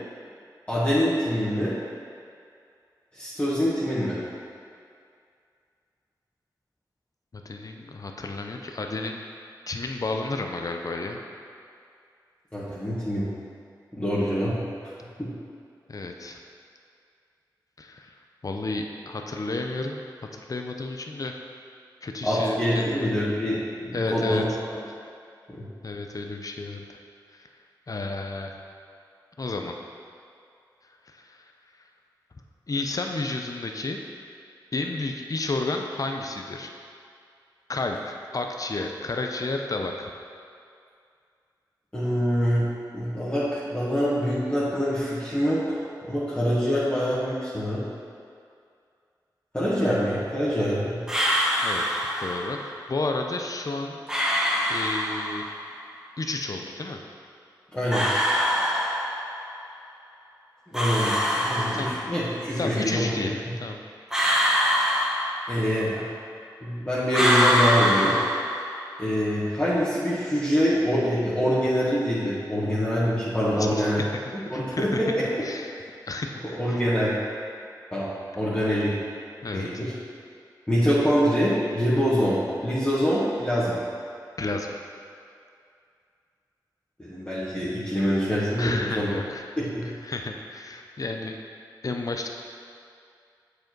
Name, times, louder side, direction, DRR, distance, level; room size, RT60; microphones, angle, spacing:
voice 1, 0.7-1.7 3.1-4.2 12.5-13.3 13.9-14.6 14.8-14.9 15.2-15.3 22.2-24.4 24.7-24.8 25.5-25.6 41.9-42.6 42.9-47.8 49.5-51.0 57.7-58.1 60.7-63.1 65.5-66.0 66.6-68.1 69.0-74.0 74.5-75.2 76.6-77.1 77.9-78.1 78.3-78.9 79.5-79.9 80.7-83.8 87.0-89.1 89.6-89.9, equal, 15° left, -11 dB, 1.7 m, -25 dB
voice 2, 7.3-9.2 9.7-11.2 15.9-16.4 17.8-18.1 18.4-20.0 20.5-21.3 22.0-23.1 23.9-24.4 25.8-26.8 27.9-28.5 29.4-29.8 31.1-31.4 32.7-34.0 34.7-36.7 37.7-40.1 51.6-54.0 54.7-55.5 56.2-57.0 61.7-62.0 62.6-63.8 73.6-73.9 74.5-74.9 75.4-75.8 76.1-76.8 79.4-79.7 84.4-84.7 88.6-89.5 90.0-91.4 91.8-92.3, left 2 dB, 50° left, 3 dB, 0.6 m, -31 dB
sound 1, 51.1-52.6 54.1-55.6 57.9-59.5 60.7-62.3 64.1-65.9 67.1-69.0, equal, 10° right, 1.2 m, -24 dB
7.5 x 5.0 x 4.6 m, 2.4 s
cardioid pair, 55°, 8 cm